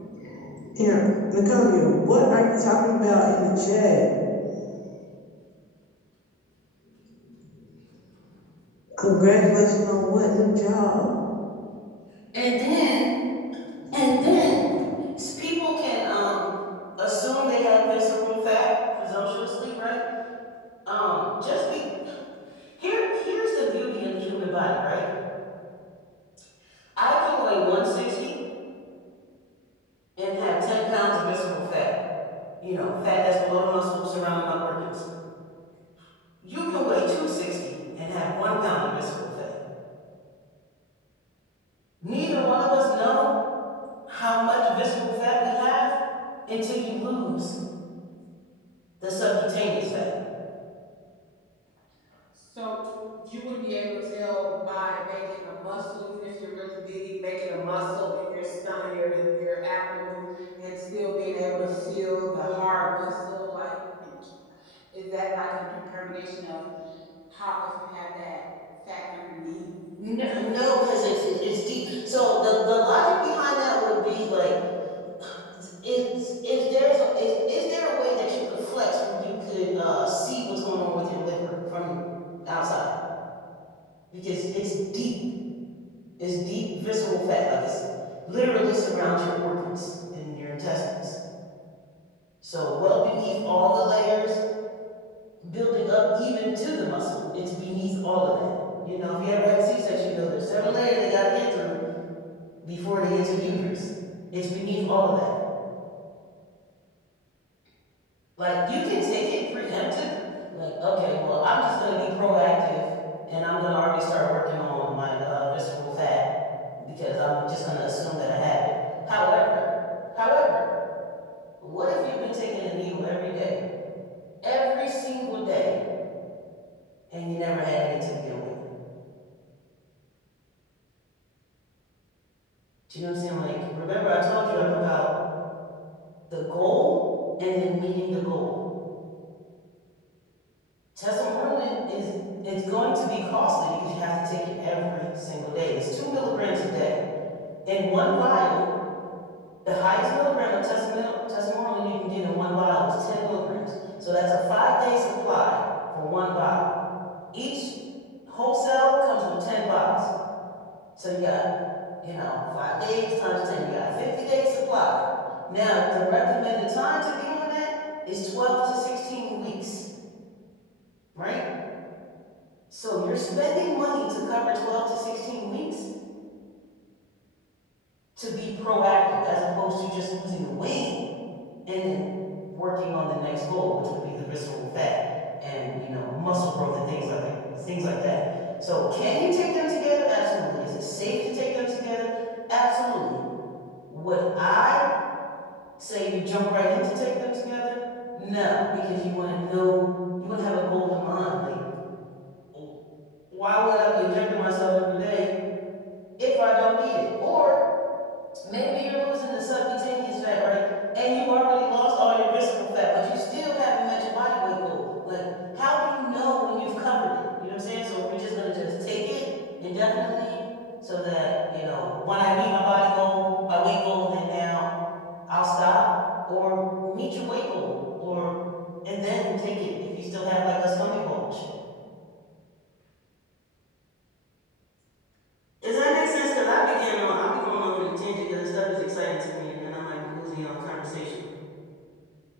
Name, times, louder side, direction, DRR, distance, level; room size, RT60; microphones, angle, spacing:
voice 1, 0.1-4.0 8.9-11.1 14.4-14.5, left 2 dB, 70° left, -4 dB, 0.5 m, -20 dB
voice 2, 12.3-13.1 13.9-14.9 15.2-16.5 17.0-18.7 18.9-20.0 20.8-22.2 22.6-25.0 27.0-28.3 30.2-31.9 32.6-35.0 36.4-39.5 42.0-43.3 44.1-45.9 46.5-47.5 49.0-50.1 70.0-74.5 75.2-82.0 82.4-82.9 84.1-85.1 86.2-87.8 88.3-91.1 92.4-94.4 95.4-98.5 98.8-101.7 102.6-103.9 104.3-105.3 108.4-110.1 110.5-112.8 113.3-116.2 116.8-118.7 119.0-119.7 120.1-120.6 121.6-123.6 124.4-125.8 127.1-128.5 132.9-135.1 136.3-136.9 137.4-138.5 140.9-142.1 142.4-147.0 147.6-148.7 149.6-153.6 154.0-155.6 155.9-156.6 157.3-157.7 158.3-160.1 161.0-161.4 162.0-165.0 165.5-167.7 168.1-169.8 171.1-171.4 172.7-175.8 178.2-180.9 181.7-182.1 182.5-184.9 185.4-188.2 188.6-192.1 192.5-193.2 193.9-194.8 195.8-197.7 198.1-199.8 200.2-201.5 202.5-202.7 203.3-205.3 206.2-207.5 208.4-210.6 210.9-215.2 215.5-219.2 219.6-220.4 220.8-224.7 225.3-225.8 226.3-228.3 228.8-231.4 235.6-241.2, equal, 25° left, -17 dB, 1.5 m, -25 dB
voice 3, 53.1-64.1 64.6-67.0 67.3-68.4 68.9-69.7 70.3-70.5, left 1 dB, 30° right, -8 dB, 0.7 m, -31 dB
3.3 x 3.2 x 2.5 m, 2.2 s
head